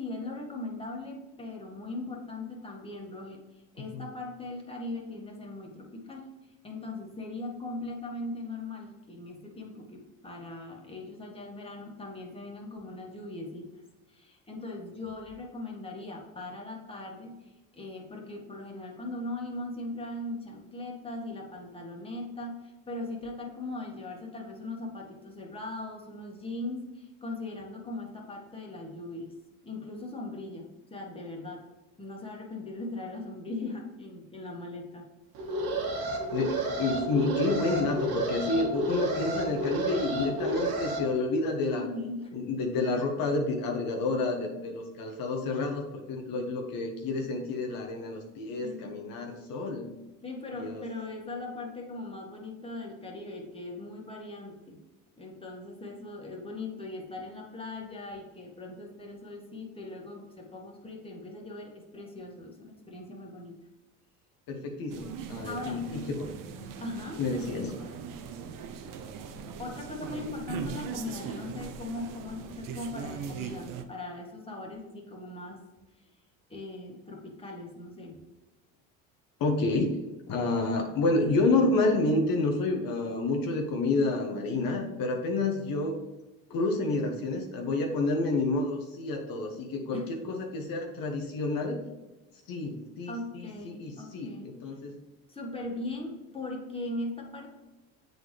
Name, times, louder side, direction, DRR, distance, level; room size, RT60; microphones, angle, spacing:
voice 1, 0.0-6.3 6.6-13.8 14.1-29.3 29.6-31.7 32.0-35.1 41.8-42.3 42.7-43.0 48.6-48.9 50.2-54.8 55.2-63.6 65.4-65.8 66.8-67.2 69.4-75.6 76.5-78.2 89.9-90.1 93.1-94.5 95.3-97.5, left 2 dB, 15° left, -1 dB, 1.6 m, -39 dB
Alarm, 35.3-41.0, right 1 dB, 75° right, 1.6 m, -31 dB
voice 2, 36.3-41.9 42.3-49.9 50.6-50.8 64.5-66.3 67.2-67.8 79.4-80.0 80.3-86.0 86.5-90.0 90.3-91.8 92.5-95.0, left 2 dB, 60° left, 2 dB, 1.0 m, -29 dB
sound 1, 64.9-73.8, right 6 dB, 55° right, 0.7 m, -40 dB
7.8 x 3.9 x 3.2 m, 1.1 s
supercardioid pair, 85°, 38 cm